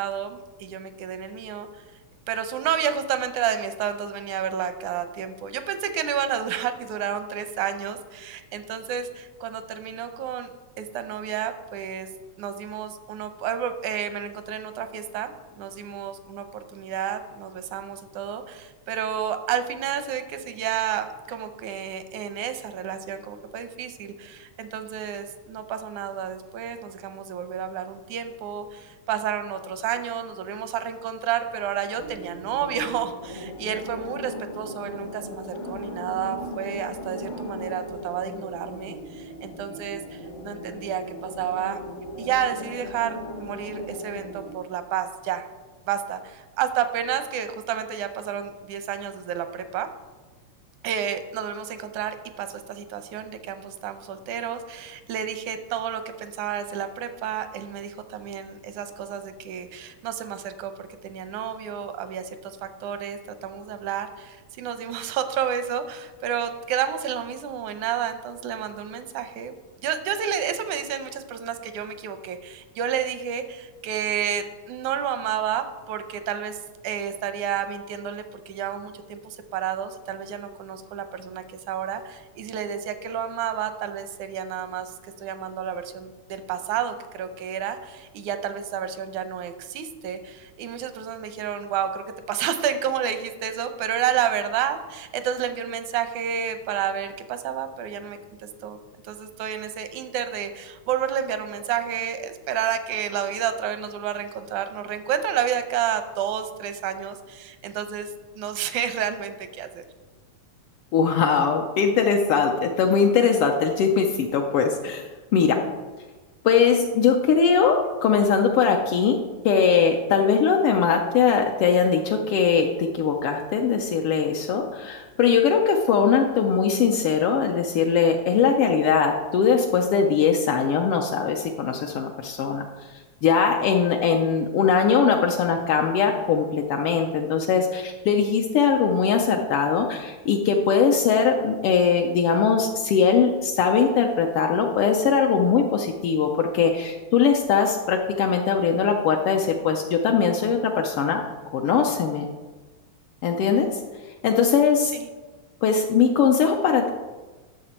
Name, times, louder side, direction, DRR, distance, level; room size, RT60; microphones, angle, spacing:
voice 1, 0.0-1.7 2.3-10.5 10.8-12.1 12.4-41.8 42.2-45.5 45.9-49.9 50.8-69.5 69.8-76.6 76.8-108.1 108.4-109.8 154.9-155.1, right 9 dB, 85° right, 10 dB, 2.2 m, -30 dB
sound 1, 32.0-44.6, left 1 dB, 55° left, 0.8 m, -37 dB
voice 2, 110.9-115.0 115.3-115.6 116.4-119.2 119.4-132.7 133.2-151.2 151.5-152.3 153.2-153.7 154.2-155.0 155.6-156.9, left 6 dB, 90° left, 3 dB, 1.2 m, -21 dB
11.0 x 6.7 x 4.4 m, 1.3 s
omnidirectional pair, 3.3 m